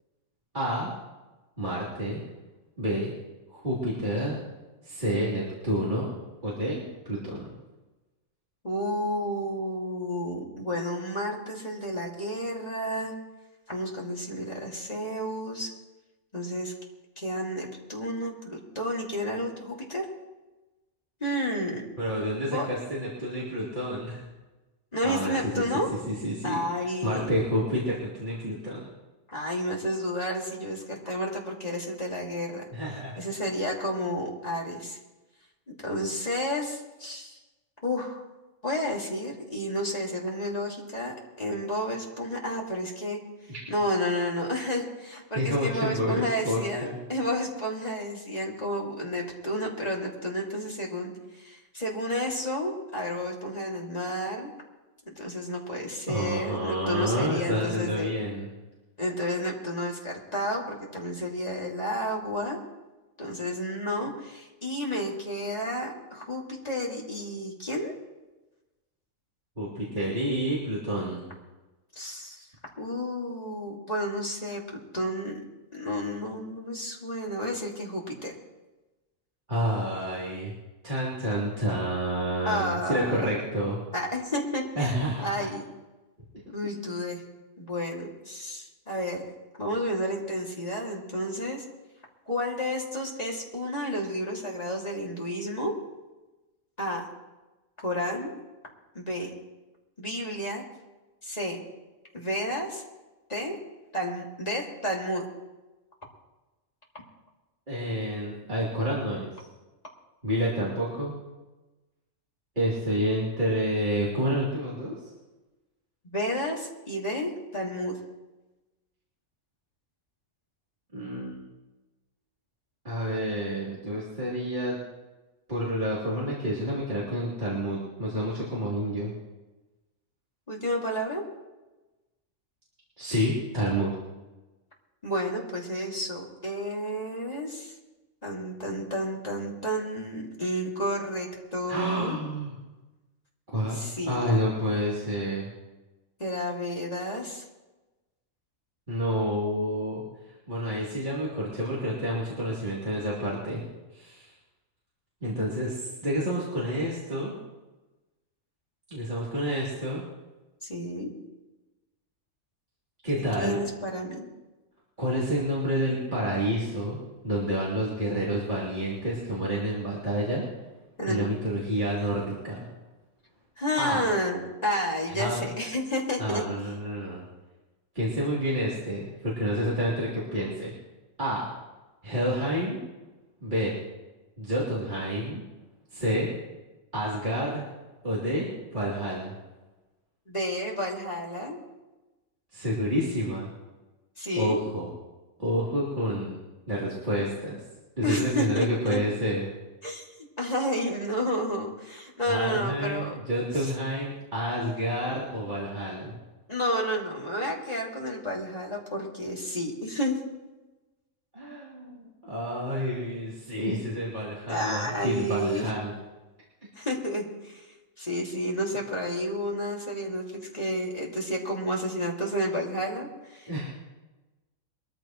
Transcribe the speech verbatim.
A, Marte, B, Júpiter, C, Neptuno o D, Plutón. Uh, bueno, Marte es el de la guerra. Vamos con el similar a Zeus. Entonces quedan Neptuno, Plutón. ¿Y quién era el otro? ¿Júpiter? Hmm. Pero ¿de dónde oh, sacaste Neptuno y Plutón? ¿No viste Ah, sí, sí, sí, Neptuno? sí, sí, sí, sí. Ay, Marte, Júpiter, Neptuno y Plutón. ay, me haces dudar si yo descarté a Marte porque eres el de la guerra. Ese sería como Ares. Entonces, uf, voy a decir, y no sé, según mi lógica, en Bob Esponja, ah, pero es que, no, no, no, no, porque es que en Bob Oye, Bob Esponja decían, Esponja. en Bob Esponja decían como Neptuno, pero Neptuno entonces según, según eso, a ver, Bob Esponja en el mar, entonces no puede ser, Neptuno Ajá, sería estás entonces haciendo de, bien. entonces Neptuno descartado, porque también sería el agua, entonces no, y me queda Júpiter y, ¿y ¿quién? Júpiter y Plutón. Uh, bueno, no sé, Plutón, no, no, no me suena. Voy a decir que Júpiter. Ay, tan, tan, tan. Sí, era Ah, correcto. ah, ay, uy, dudé. Bueno, a ver, vamos viendo la intensidad. Entonces, ¿cuál de estos es uno de los libros sagrados del hinduismo? A, Corán, B, Biblia, C, Vedas, D, Tal- D, Talmud. Eh, el Corán no es. Biblia tampoco. Estoy entre. ¿Cómo eran los últimos dos? Vedas y D, Talmud. Mm, a ver, yo estaría por la forma en la que suena me quedaría con el Talmud. Me suena mucho como indio. Última palabra. Sí, Talmud. Bueno, pues eso es tan, tan, tan, tan, tan incorrecto. ¿Cuál? Ay, Sí, no puede ser. era Vedas. No. Bueno, ahí sí ya me corché porque no tenía mucho conocimiento en esa parte. Entonces, ya que estamos con esto, ya que estamos con esto, Sí, ¿qué ¿qué tal? tienes para mí? ¿Cuál es el nombre del paraíso donde van los guerreros valientes que mueren en batalla En en la la- mitología nórdica? A. Ah, ay, ya sé. Ja. No, no, no, no, no. Piense muy bien este, porque no sé exactamente lo que piense. A. Helheim. B. Jotunheim. C. Asgard. O D. Valhalla. De Valhalla. Segurísima. Sí. Ojo. Ojo con las respuestas. Le estoy seleccionando que puede ser Ay, no. No, no, no, Helheim, pero Jotunheim, Asgard o Valhalla. no, no, no. Me voy a quedar con el Valhalla porque sí. Ay, sí, sí es el Valhalla. Is Ay. Valhalla. Sí, sí, no sé, por ahí hubo una serie de Netflix que eh, decía como asesinatos en el Valhalla.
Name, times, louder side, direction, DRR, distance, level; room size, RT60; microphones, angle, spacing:
voice 1, 0.5-0.9 1.6-2.2 2.8-3.1 3.5-4.4 4.8-6.1 6.4-7.4 22.0-24.2 25.0-28.9 32.7-33.2 43.5-43.6 45.3-47.0 56.1-58.5 69.6-71.3 79.5-80.5 80.8-83.8 84.7-85.5 107.7-109.3 110.2-111.1 112.5-115.0 120.9-121.4 122.8-124.8 125.5-129.1 133.0-134.0 141.7-142.5 143.5-143.8 144.1-145.5 148.9-150.0 150.5-153.6 153.9-154.3 155.2-157.3 158.9-160.0 163.0-163.6 165.0-167.0 167.2-170.4 171.1-172.6 173.8-174.1 175.2-175.5 176.2-177.2 177.9-180.7 181.2-181.5 182.0-182.8 183.4-183.8 184.4-185.4 185.9-186.3 186.9-187.6 188.0-189.3 192.5-193.5 194.3-194.9 195.4-196.4 196.7-197.6 198.0-199.4 202.2-206.1 211.3-215.9 223.5-223.7, equal, 35° right, -8 dB, 3.2 m, -29 dB
voice 2, 8.6-13.1 13.7-15.7 16.3-16.7 17.2-20.0 21.2-21.8 22.4-22.7 24.9-25.9 26.4-27.3 29.3-32.7 33.2-35.0 35.8-37.4 37.8-38.2 38.6-43.2 43.7-51.1 51.4-54.5 55.2-58.1 59.0-62.6 63.2-67.9 72.0-72.5 72.8-75.4 75.7-78.4 82.5-83.3 83.9-84.9 85.2-85.7 86.5-87.2 87.6-89.2 89.6-91.6 92.3-95.7 96.8-97.0 97.8-98.3 98.9-99.3 100.0-100.6 101.2-101.6 102.1-102.8 103.3-103.6 103.9-105.2 116.0-117.9 130.5-131.2 135.0-137.8 138.2-142.2 143.7-144.4 146.2-147.4 160.7-161.1 163.4-164.3 171.0-171.3 173.6-176.4 190.3-191.6 194.2-194.6 198.0-199.0 199.8-203.2 206.5-210.2 214.5-215.7 216.8-217.7 218.0-223.7, equal, 30° left, -2 dB, 2.5 m, -31 dB
22.5 x 14.0 x 3.1 m, 1.1 s
omnidirectional pair, 1.4 m